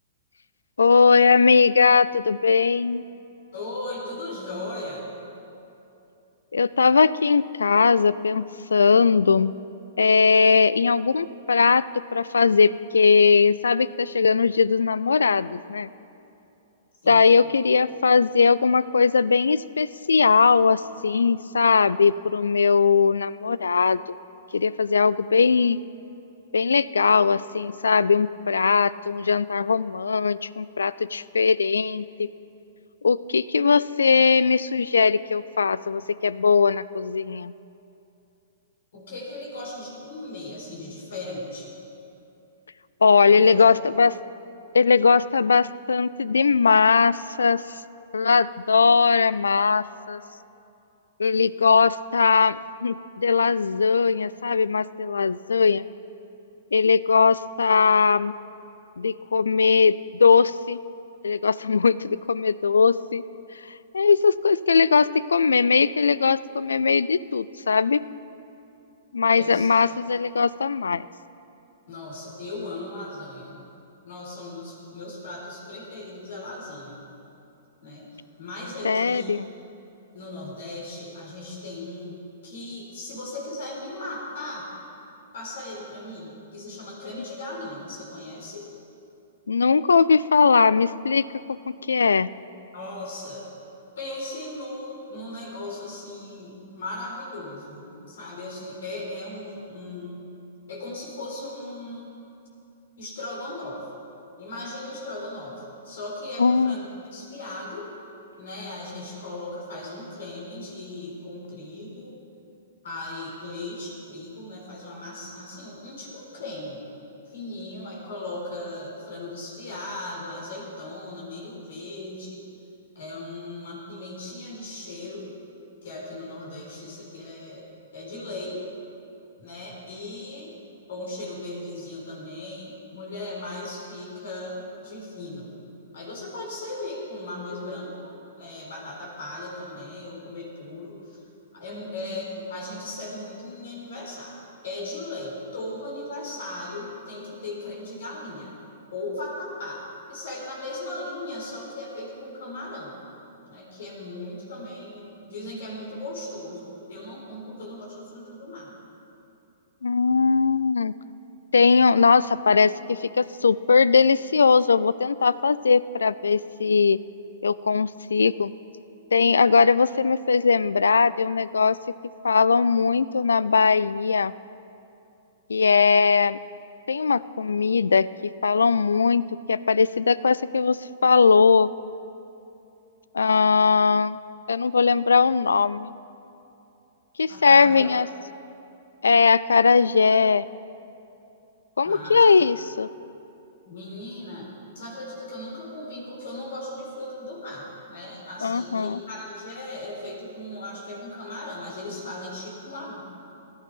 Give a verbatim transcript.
Oi, amiga, tudo bem? Oi, tudo jóia? Eu tava aqui em casa pensando é, em algum prato para fazer, porque sabe que tá chegando o Dia dos Namorados, né? Daí eu Sim. queria fazer alguma coisa bem especial, assim, sabe, pro meu namorado. Queria fazer algo bem, bem legal, assim, sabe? Um prato, um jantar romântico, um prato diferente. O que que você me sugere que eu faça? Você que é boa na cozinha. O que que ele gosta de comer, assim, de diferente? Olha, Ele ele gosta de... gosta, bas- ele gosta bastante de massas, ele adora massas, ele gosta de lasanha, sabe? Massa de lasanha. Ele gosta de comer doce, ele gosta muito de comer doce. É essas coisas que ele gosta de comer, meio que ele gosta de comer meio de tudo, sabe? Mas Eu... a massas ele gosta mais. Nossa, eu amo lasanha. Nossa, um dos meus pratos preferidos é lasanha, né? Mas aqui Sério? no Nordeste, a gente tem um que, se você quiser me matar, passa ele para mim, que se chama creme de galinha. Você conhece? Nunca ouvi falar. Me explica como que é. Nossa, pense num, num negócio assim maravilhoso, sabe? Assim, é, é um, um- é como se fosse um estrogonofe. Imagine um estrogonofe, só que é com frango Oh, desfiado, né? A gente coloca, faz um creme de com trigo, aí leite, trigo, né? Faz uma massa, assim, um, um tipo um creme fininho, aí coloca frango desfiado, azeitona, milho verde, é uma pimentinha de cheiro, que aqui no Nordeste isso aqui é, é de lei, né? E ou um cheiro verdezinho também. Mulher, mais fica divino. Aí você pode servir com um arroz branco, né? Batata palha também, ou comer puro. É, é, a gente serve muito em aniversário. É de lei. Todo aniversário tem que ter creme de galinha ou vatapá, que segue na mesma linha, só que é feito com camarão, né? Que é muito também. Dizem que é muito gostoso. Eu não como porque eu não gosto de frutos do mar. hum. Tenho. Nossa, parece que fica super delicioso. Eu vou tentar fazer para ver se eu consigo. Tem. Agora você me fez lembrar de um negócio que falam muito na Bahia, que é tem uma comida que falam muito que é parecida com essa que você falou. Ah, eu não vou lembrar o nome. Que servem Acarajé? as é acarajé. Como que é Ah, isso? menina, você acredita que eu nunca comi porque eu não gosto de frutos do mar, né? Assim, e Aham. acarajé é feito com, acho que é com camarão, mas eles fazem tipo uma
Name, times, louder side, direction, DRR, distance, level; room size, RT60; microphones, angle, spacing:
voice 1, 0.8-3.0 6.5-8.5 8.7-9.5 10.0-11.8 12.1-15.9 17.1-24.0 24.5-25.8 26.5-32.3 33.0-37.5 43.0-44.2 44.7-47.6 48.1-50.2 51.2-55.9 56.7-58.3 59.0-60.8 61.2-63.2 63.9-68.0 69.1-71.1 78.8-79.4 89.5-91.2 91.9-92.3 106.4-106.8 159.8-160.9 161.5-167.0 167.4-168.5 169.1-171.8 172.2-174.3 175.5-176.4 176.9-178.1 178.4-180.8 181.0-181.7 183.1-184.2 184.5-185.9 187.2-188.1 189.0-190.4 191.8-192.9 198.4-199.0, left 5 dB, 90° left, 19 dB, 0.3 m, -19 dB
voice 2, 3.5-5.1 17.0-17.3 38.9-41.7 43.3-43.5 69.3-69.8 71.9-73.6 74.0-77.0 77.8-79.3 80.1-82.2 82.4-84.7 85.3-88.6 92.7-93.4 94.0-100.2 100.7-102.1 103.0-103.8 104.4-105.5 105.8-106.9 107.1-107.9 108.4-112.2 112.8-116.8 117.3-122.4 122.9-125.3 125.8-127.6 127.9-128.6 129.4-130.5 130.9-135.5 135.9-138.1 138.4-141.2 141.5-144.3 144.6-148.5 148.9-149.8 150.1-153.0 153.5-158.7 187.3-187.9 191.8-192.2 193.6-194.5 194.7-203.0, left 2 dB, 70° left, -3 dB, 4.3 m, -37 dB
16.5 x 12.0 x 5.5 m, 2.7 s
hypercardioid pair, 125°, 0 cm